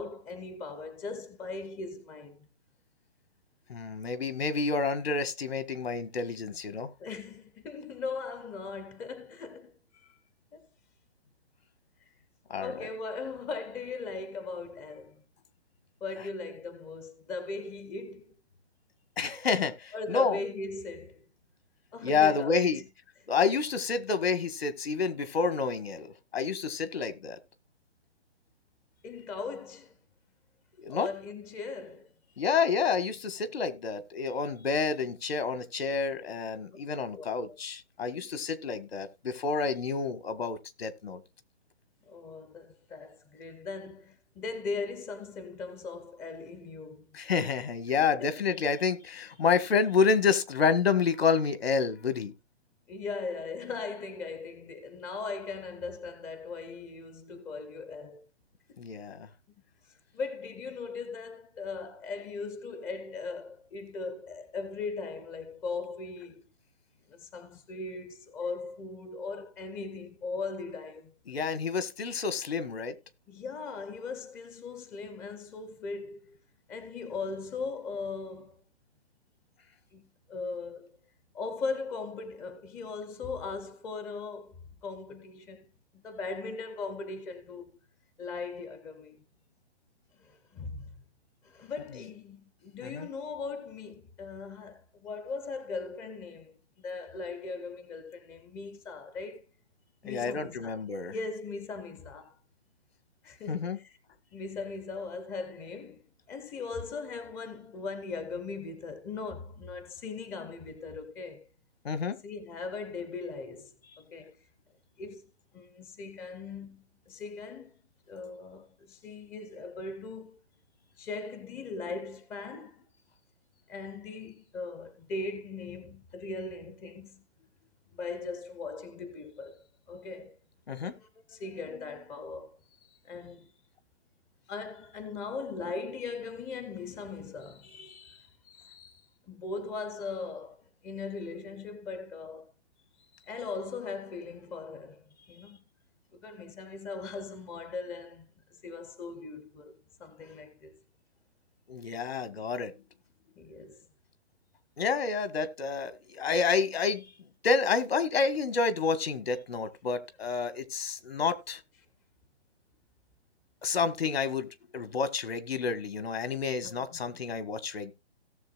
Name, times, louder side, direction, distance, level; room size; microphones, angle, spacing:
voice 1, 0.0-2.5 7.0-10.2 10.5-10.7 12.6-15.2 16.0-18.3 19.9-21.2 21.9-22.9 29.0-29.9 30.9-32.1 37.1-37.6 38.1-38.4 42.1-47.1 48.2-48.3 52.9-58.2 58.7-58.8 60.1-66.5 67.1-71.1 73.3-76.4 76.7-78.6 79.9-81.0 81.3-85.7 85.9-87.7 88.2-89.2 90.2-91.0 91.4-99.4 100.0-100.7 101.1-102.4 103.2-103.9 104.3-106.0 106.3-111.5 112.2-114.4 115.0-115.2 115.5-117.7 118.1-120.4 121.0-122.9 123.7-127.2 127.9-130.4 131.3-133.5 134.5-142.5 143.0-145.6 146.2-148.3 148.6-149.7 150.0-150.7 153.4-153.8 166.6-167.1, left 4 dB, 10° left, 0.5 m, -39 dB
voice 2, 3.7-6.9 12.5-12.9 19.2-20.4 22.0-22.8 23.3-27.4 30.8-31.1 32.4-41.2 47.1-52.3 58.8-59.3 71.3-73.0 92.8-93.1 100.0-101.1 103.5-103.8 111.8-112.2 130.7-130.9 151.7-152.7 154.8-157.1 157.4-161.6 163.6-164.5 164.7-167.9, left 5 dB, 65° left, 1.7 m, -29 dB
17.5 x 6.9 x 2.4 m
hypercardioid pair, 145°, 33 cm